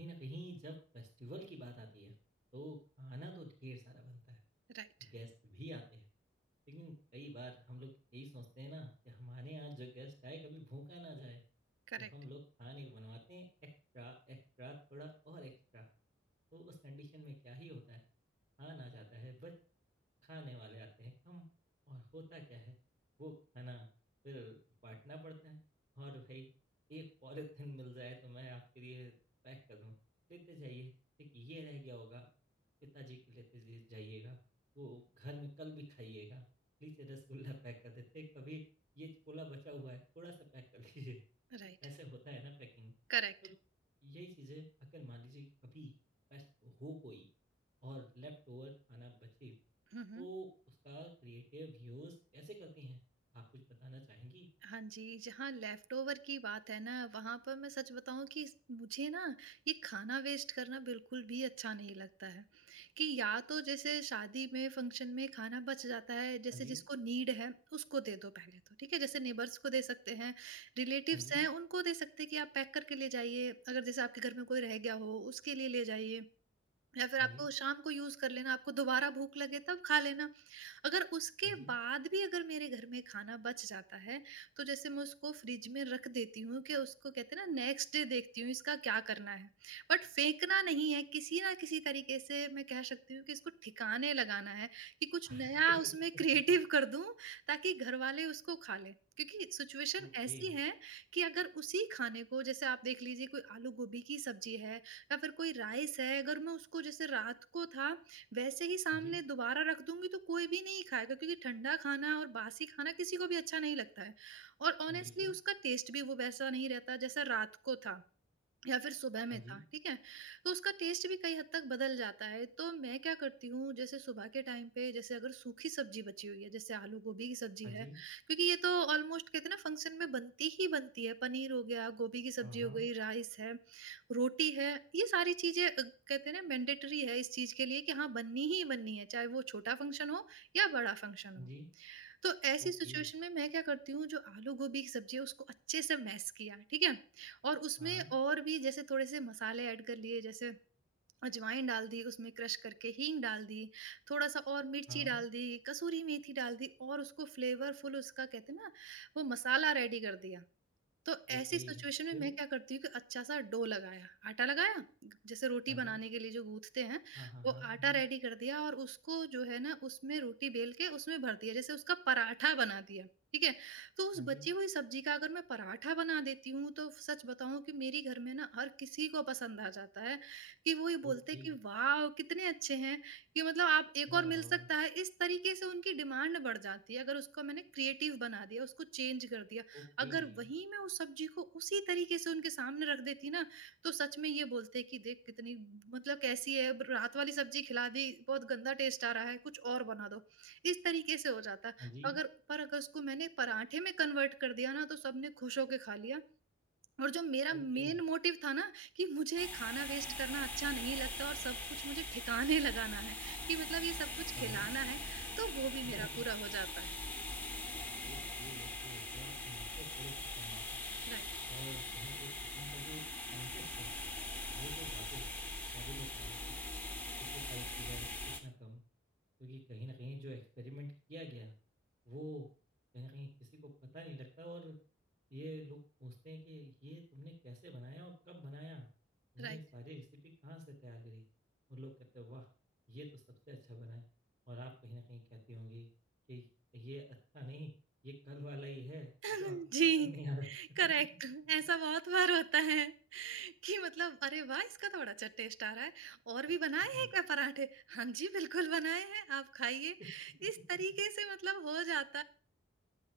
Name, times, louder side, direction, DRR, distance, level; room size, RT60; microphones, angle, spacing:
voice 1, 0.0-2.1 2.5-4.4 5.0-6.0 6.7-11.4 12.0-13.5 13.9-15.9 16.5-18.0 18.6-19.5 20.2-21.5 21.9-22.7 23.2-23.9 24.2-24.6 24.8-25.6 26.0-26.5 26.9-29.1 29.4-29.9 30.3-30.9 31.2-32.3 32.8-34.4 34.7-36.4 36.8-38.6 39.0-41.2 41.8-42.9 44.0-44.7 44.9-45.9 46.3-47.3 47.8-49.5 50.2-53.0 53.3-54.5 66.5-66.8 71.1-71.4 77.2-77.4 81.4-81.7 95.3-95.9 100.0-100.6 108.9-109.2 114.9-115.3 119.3-119.6 127.6-128.0 132.4-132.8 141.3-141.7 142.6-143.1 147.8-148.1 154.9-155.2 161.3-161.8 162.1-162.3 165.7-165.9 167.1-168.0 174.1-174.4 181.0-181.5 184.1-184.7 189.7-190.5 201.8-202.1 207.5-208.0 214.3-214.7 215.8-216.2 218.0-220.6 221.5-223.0 223.3-223.9 224.5-225.3 225.7-226.4 227.3-228.8 229.4-231.5 232.1-232.5 232.9-234.7 235.3-238.9 239.3-241.2 241.7-242.5 242.9-244.0 244.5-245.9 246.3-246.5 246.7-247.7 248.0-249.1 249.4-249.6 250.0-250.5 256.9-257.1, equal, 35° right, -4 dB, 2.3 m, -49 dB
voice 2, 49.9-50.3 54.6-76.3 76.9-118.0 118.6-141.5 141.8-145.3 145.7-150.6 151.2-160.4 161.1-206.2 207.0-214.1 214.4-217.0 221.1-221.3 239.4-239.6 249.2-250.1 250.5-262.2, right 6 dB, 80° right, 17 dB, 0.7 m, -37 dB
sound 1, 209.4-228.4, left 2 dB, 10° left, 1.3 m, -42 dB
11.0 x 7.6 x 4.9 m, 0.38 s
head